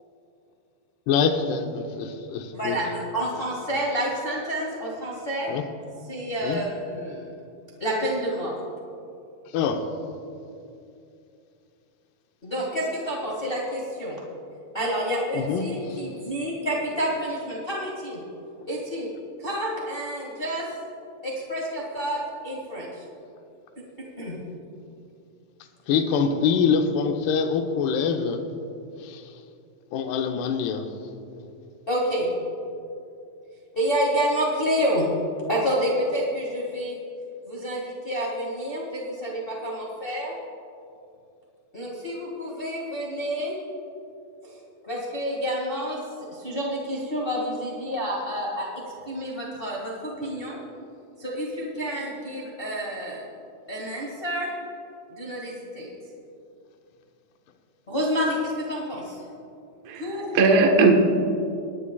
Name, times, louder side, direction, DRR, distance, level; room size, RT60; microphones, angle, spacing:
voice 1, 1.1-2.8 5.5-5.7 6.4-6.6 9.5-9.9 15.3-16.0 25.9-28.4 29.0-29.3 29.9-30.9, left 6 dB, 90° left, 5 dB, 2.9 m, -25 dB
voice 2, 2.5-5.5 6.1-7.2 7.8-8.5 12.4-14.2 14.7-18.2 18.7-19.1 19.4-20.6 21.2-22.9 24.2-24.4 31.9-32.3 33.7-35.1 35.5-36.9 37.5-40.3 41.7-43.5 44.4-44.5 44.8-46.0 46.3-48.7 49.0-50.6 51.2-53.2 53.7-54.5 55.1-55.9 57.9-59.1 59.9-60.6, equal, 50° left, -4 dB, 0.6 m, -28 dB
voice 3, 59.8-61.0, right 3 dB, 70° right, 3 dB, 1.6 m, -19 dB
28.5 x 9.7 x 2.3 m, 2.6 s
omnidirectional pair, 4.5 m